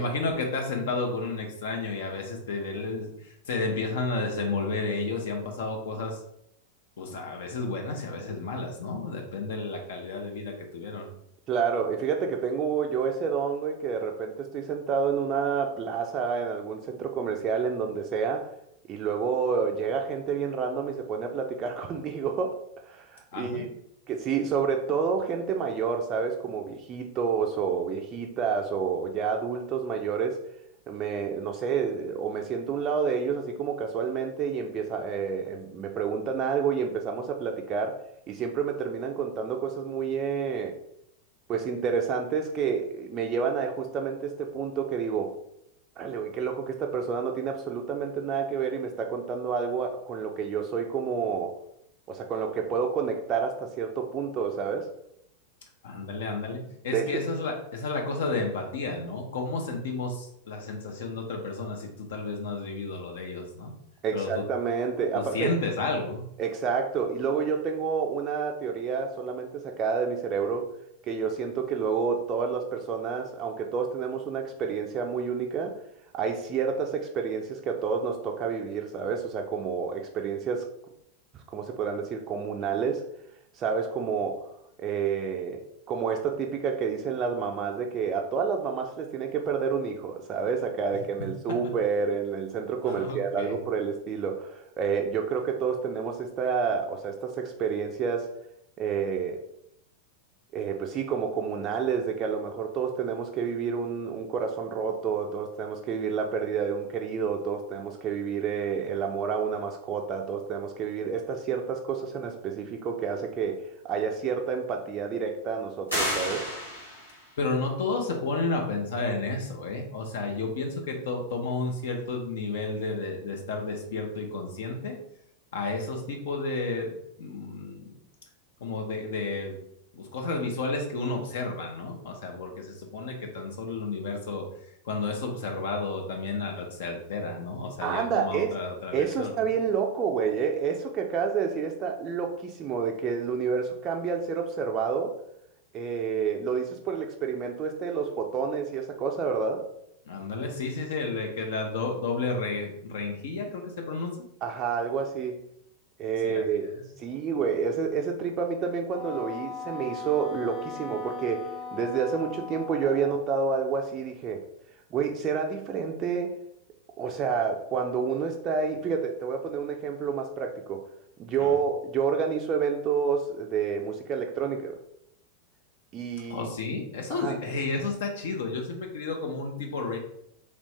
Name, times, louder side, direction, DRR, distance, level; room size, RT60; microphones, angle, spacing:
voice 1, 0.0-6.2 7.0-11.1 23.3-23.7 55.8-63.7 64.1-64.4 65.1-66.2 91.5-91.6 92.8-93.5 117.4-125.0 125.5-128.0 128.6-129.6 129.9-134.5 134.8-139.3 150.1-154.2 156.2-156.7 171.4-171.6 176.3-180.0, left 3 dB, 60° left, 3 dB, 0.5 m, -32 dB
voice 2, 11.5-18.5 18.9-22.6 22.8-23.7 24.1-30.4 30.9-37.9 38.3-40.8 41.5-45.3 46.0-51.6 52.1-54.9 56.9-57.2 64.0-65.5 66.4-70.7 71.1-75.8 76.1-80.7 81.5-83.1 83.5-84.5 84.8-98.3 98.8-99.4 100.5-116.5 137.8-138.6 138.9-145.1 145.7-149.7 154.4-155.4 156.0-156.7 157.0-164.4 164.9-166.3 167.0-170.8 171.2-174.8 175.9-176.5 177.1-177.4, right 6 dB, 30° right, 2 dB, 0.3 m, -29 dB
sound 1, 115.9-117.3, left 1 dB, 85° left, 1.4 m, -31 dB
Wind instrument woodwind instrument, 158.9-163.4, left 5 dB, 20° left, 0.7 m, -39 dB
3.0 x 2.6 x 3.2 m, 0.74 s
figure-of-eight pair, 90°, 0 cm